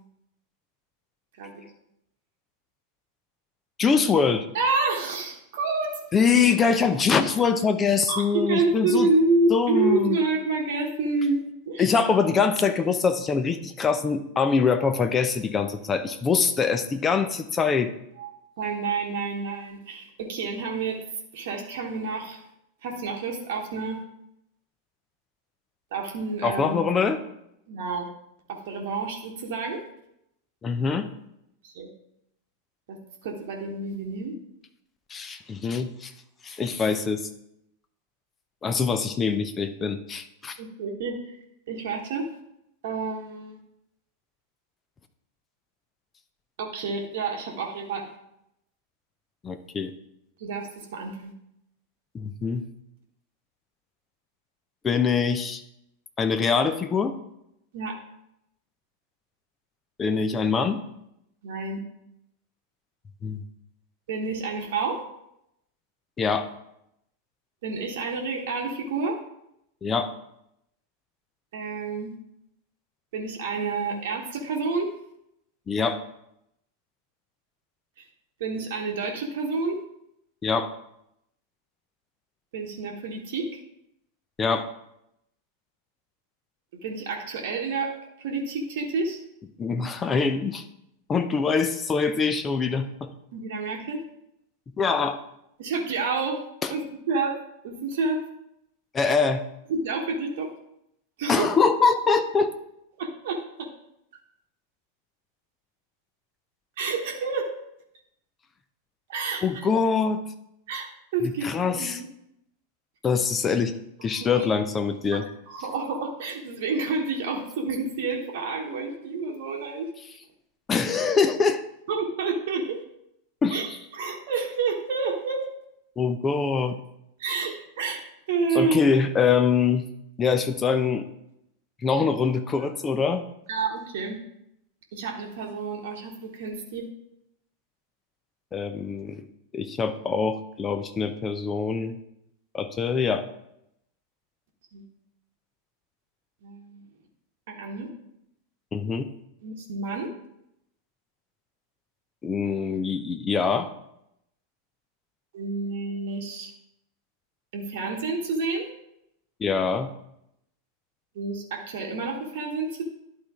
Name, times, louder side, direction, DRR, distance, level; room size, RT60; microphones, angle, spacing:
voice 1, 3.8-4.5 6.1-9.1 9.5-10.2 11.8-17.9 26.4-27.2 30.6-31.1 35.1-36.1 36.4-37.3 38.6-40.6 49.4-49.9 52.1-52.6 54.8-55.6 56.2-57.1 60.0-60.8 63.2-63.4 66.2-66.5 69.8-70.1 75.7-76.0 80.4-80.7 84.4-84.7 89.6-90.6 91.1-93.1 94.8-95.2 96.6-96.7 98.9-99.4 101.3-102.5 109.4-110.2 111.2-112.0 113.0-113.7 114.0-115.2 120.7-121.6 123.4-123.6 126.0-126.8 128.5-129.8 130.2-131.1 131.8-133.2 138.5-139.2 139.5-142.0 142.5-143.2 148.7-149.1 152.2-153.7 159.4-159.9, left 5 dB, 20° left, 9 dB, 0.7 m, -24 dB
voice 2, 4.5-6.0 8.1-11.4 11.7-11.8 12.1-12.2 18.2-18.3 18.6-21.0 21.3-22.4 22.8-24.0 25.9-26.9 27.7-28.1 28.5-29.8 31.6-31.9 32.9-34.3 40.6-41.2 41.7-42.3 42.8-43.6 46.6-48.1 50.4-51.3 57.7-58.0 61.4-61.8 64.1-65.0 67.6-69.2 71.5-72.1 73.1-74.9 78.4-79.8 82.5-83.5 86.8-87.9 88.2-89.2 93.3-94.0 95.6-96.4 96.7-97.4 97.6-98.2 99.7-100.5 101.2-101.5 103.0-103.7 106.8-107.5 109.1-109.7 110.7-110.9 111.1-112.1 114.1-114.5 115.1-115.2 115.5-119.9 121.9-122.8 123.5-123.7 123.9-125.5 127.2-128.0 128.3-128.8 132.0-132.1 133.5-134.2 134.9-136.9 144.7-144.8 146.4-146.8 147.5-147.9 149.4-150.1 155.3-156.5 157.5-158.7 161.1-162.8, right 3 dB, 55° right, 1 dB, 1.1 m, -28 dB
11.5 x 4.4 x 3.5 m, 0.80 s
figure-of-eight pair, 90°, 0 cm